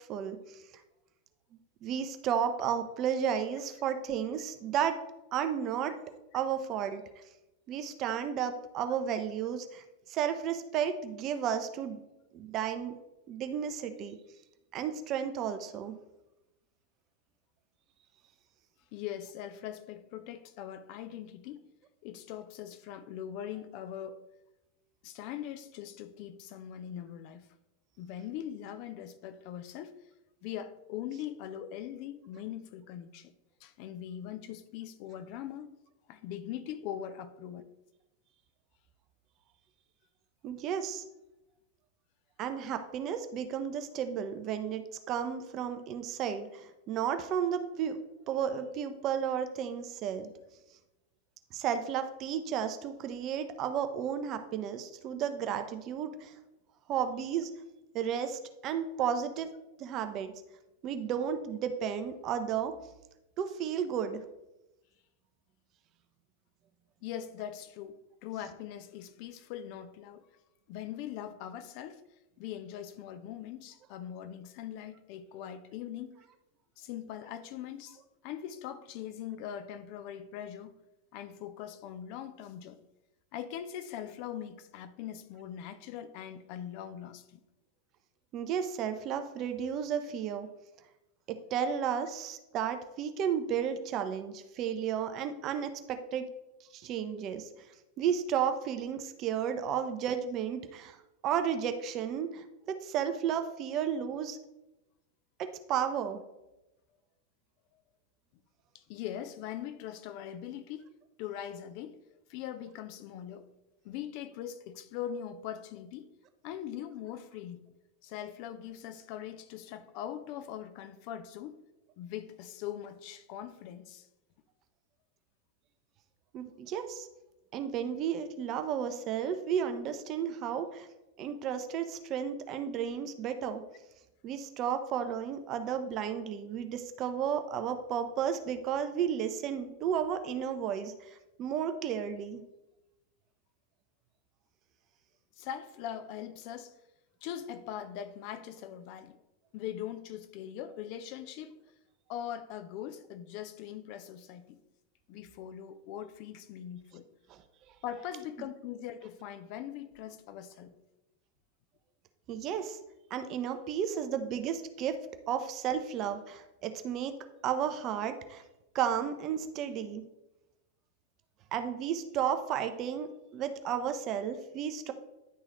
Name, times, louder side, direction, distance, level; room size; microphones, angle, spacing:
voice 1, 0.1-0.6 1.8-5.0 5.3-5.9 6.3-7.2 7.7-12.0 12.3-12.9 13.3-14.2 14.7-16.0 40.4-41.0 42.4-48.0 48.3-50.3 51.5-56.3 56.9-57.5 57.9-59.5 59.8-60.3 60.8-62.7 63.4-64.2 88.3-90.5 91.5-96.3 96.7-97.5 98.0-101.0 101.2-104.4 105.4-106.2 126.3-127.1 127.5-130.9 131.2-133.6 134.2-142.4 157.3-157.4 162.3-162.8 163.1-165.0 165.3-167.2 167.4-168.4 168.7-170.0 171.5-173.1 173.3-174.9, right 8 dB, 40° right, 0.6 m, -33 dB
voice 2, 18.9-21.6 22.0-24.2 25.0-27.5 28.0-29.9 30.4-33.3 33.6-35.7 36.1-37.7 67.0-70.3 70.7-72.0 72.4-76.2 76.8-80.7 81.1-82.8 83.3-87.4 108.7-110.9 111.2-112.0 112.3-113.5 113.8-116.1 116.4-117.7 118.0-121.6 122.0-124.1 145.4-146.7 147.2-149.2 149.5-151.5 152.1-154.6 155.1-157.1 157.8-160.7, left 10 dB, 50° left, 0.5 m, -41 dB
10.5 x 3.7 x 3.1 m
figure-of-eight pair, 90°, 0 cm